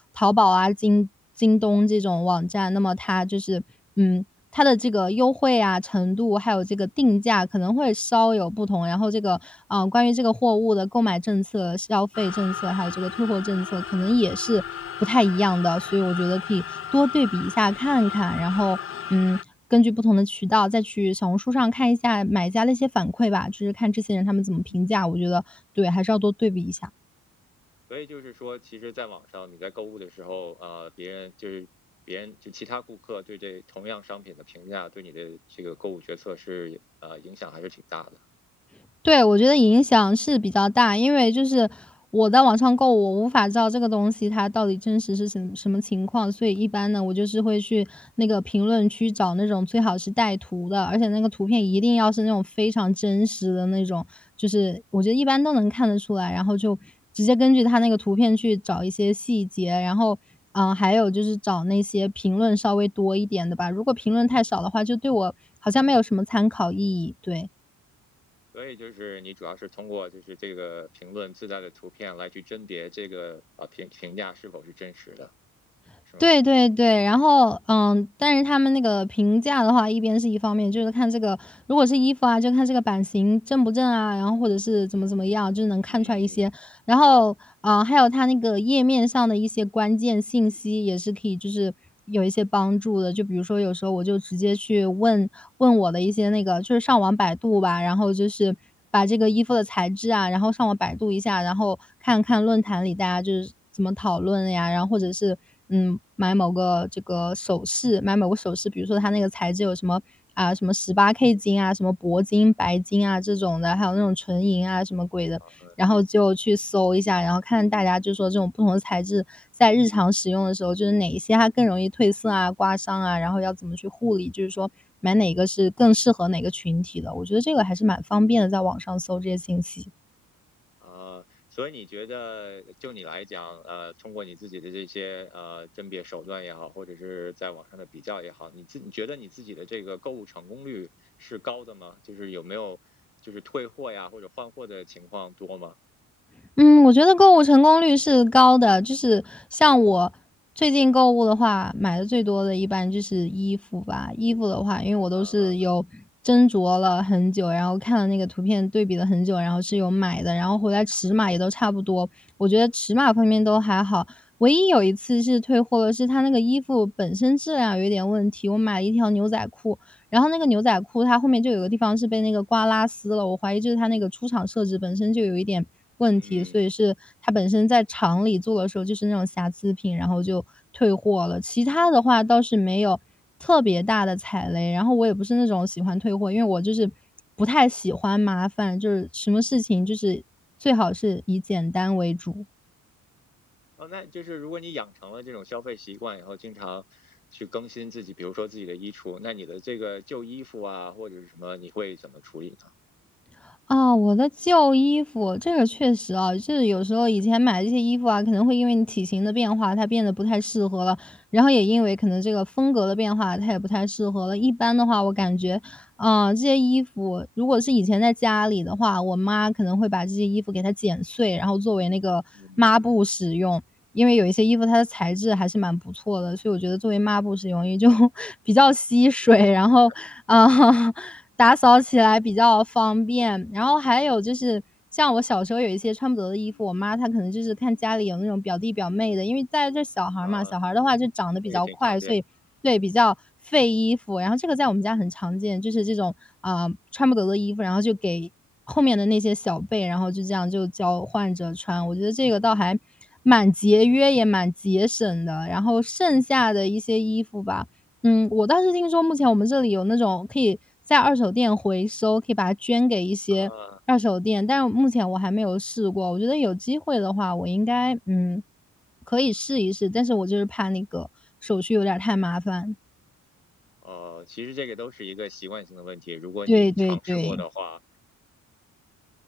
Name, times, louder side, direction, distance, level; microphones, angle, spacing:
voice 1, 0.2-1.1 1.4-3.6 4.0-4.2 4.5-14.6 15.0-18.8 19.1-19.4 19.7-25.4 25.8-26.9 39.0-41.7 42.1-54.0 54.4-56.8 57.2-60.2 60.5-65.3 65.6-67.5 76.2-87.3 87.6-91.7 92.1-98.6 98.9-101.8 102.0-103.5 103.8-105.4 105.7-110.0 110.4-115.4 115.8-119.2 119.6-124.7 125.0-129.8 146.6-150.1 150.6-162.1 162.4-164.0 164.4-169.8 170.1-175.7 176.0-176.9 177.2-180.4 180.7-183.0 183.4-186.9 187.4-190.2 190.6-192.4 203.7-222.2 222.6-223.6 223.9-234.6 234.9-242.2 242.6-243.1 243.5-246.1 246.4-248.3 248.7-252.8 253.3-257.6 258.0-260.6 260.9-263.5 263.9-268.4 269.1-271.1 271.4-272.7 276.5-277.3, left 2 dB, 5° left, 0.3 m, -21 dB
sound 1, 12.1-19.4, left 9 dB, 30° left, 0.8 m, -34 dB
voice 2, 27.9-31.7 32.1-38.2 68.5-75.3 76.1-76.3 85.9-86.4 115.4-115.8 130.8-140.9 141.2-142.8 143.2-145.7 155.1-155.6 176.2-176.5 193.8-202.7 222.3-222.6 240.2-240.5 241.4-242.2 263.3-263.8 273.8-278.0, left 5 dB, 90° left, 1.3 m, -37 dB
sound 2, 234.0-243.8, left 19 dB, 65° left, 6.9 m, -64 dB
figure-of-eight pair, 45°, 42 cm